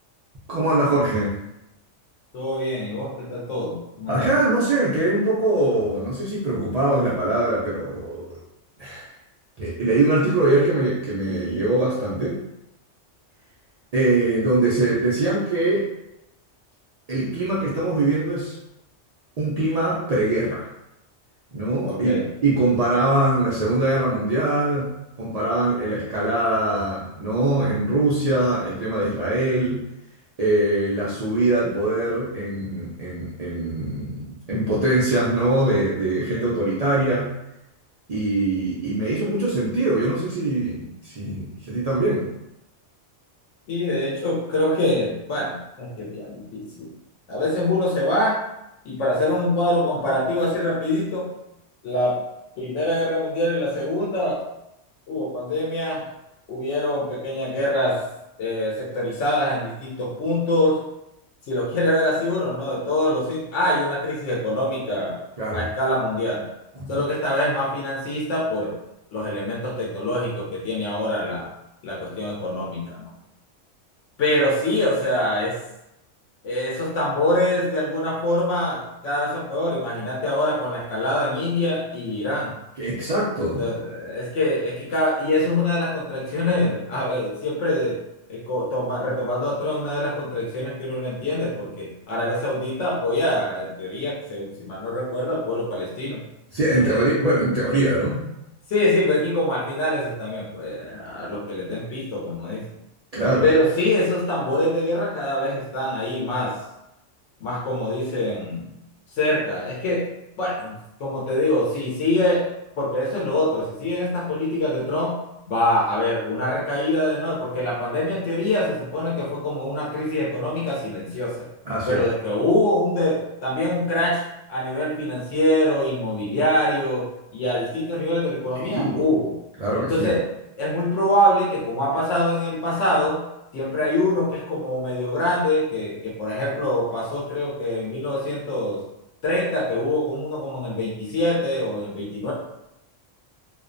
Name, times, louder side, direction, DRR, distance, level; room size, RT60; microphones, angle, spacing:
voice 1, 0.5-1.4 4.1-8.4 8.8-9.1 9.6-12.4 13.9-15.9 17.1-18.6 19.4-20.7 21.5-24.9 25.2-29.8 30.4-37.3 38.1-42.3 65.4-65.6 66.8-67.0 82.8-83.6 96.5-98.2 103.1-103.5 121.7-122.0 128.6-129.0 129.6-130.1, right 2 dB, 80° right, -8 dB, 0.3 m, -22 dB
voice 2, 2.3-4.3 21.9-22.3 43.7-46.9 47.3-48.4 48.8-51.3 51.8-52.2 52.6-54.4 55.1-56.0 56.5-58.0 58.4-60.8 61.5-65.2 65.5-66.4 66.9-68.7 69.1-71.5 71.8-73.1 74.2-75.5 76.4-82.5 83.6-88.0 88.3-96.2 96.7-97.1 98.7-102.6 103.4-106.5 107.4-108.7 109.1-110.0 110.4-112.4 112.8-115.1 115.5-121.5 121.9-124.2 124.5-127.1 127.3-129.4 129.8-130.2 130.6-133.2 133.5-138.8 139.2-142.3, left 1 dB, 75° left, -4 dB, 1.0 m, -24 dB
2.5 x 2.1 x 2.4 m, 0.87 s
omnidirectional pair, 1.3 m